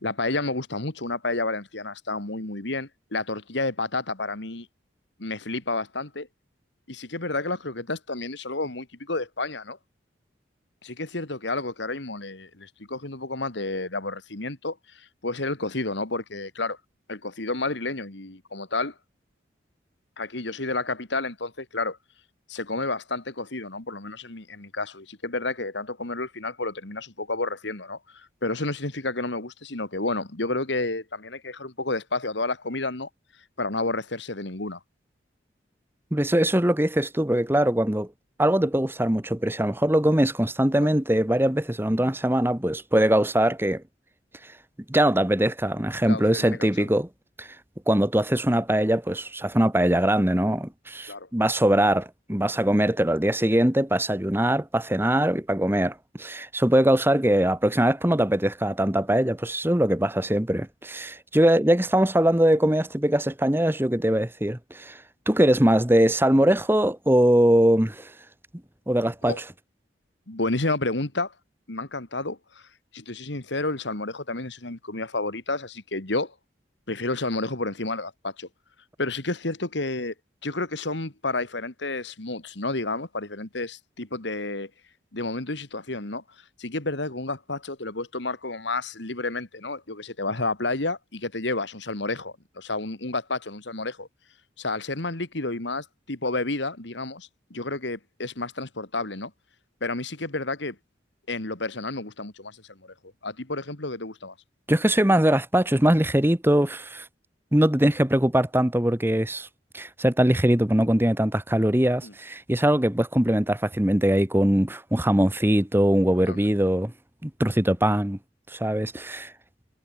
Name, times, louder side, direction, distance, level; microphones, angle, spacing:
voice 1, 0.0-4.7 5.2-6.3 6.9-9.8 10.8-16.8 17.1-18.9 20.2-22.0 22.5-33.1 33.6-34.8 46.1-47.0 51.1-51.3 69.2-69.4 70.3-71.3 71.7-72.6 72.9-76.3 76.9-78.5 79.0-80.1 80.4-84.7 85.1-86.2 86.6-94.1 94.6-99.3 99.8-100.8 101.3-102.9 103.2-104.3 112.0-112.1 116.3-116.5, left 2 dB, 70° left, 2.5 m, -30 dB
voice 2, 36.1-38.1 38.4-43.8 44.9-47.1 47.4-47.5 47.9-65.0 65.3-68.1 68.9-69.4 104.7-107.0 107.5-109.5 109.7-116.9 117.2-118.2 118.5-119.3, right 1 dB, 10° right, 1.3 m, -22 dB
head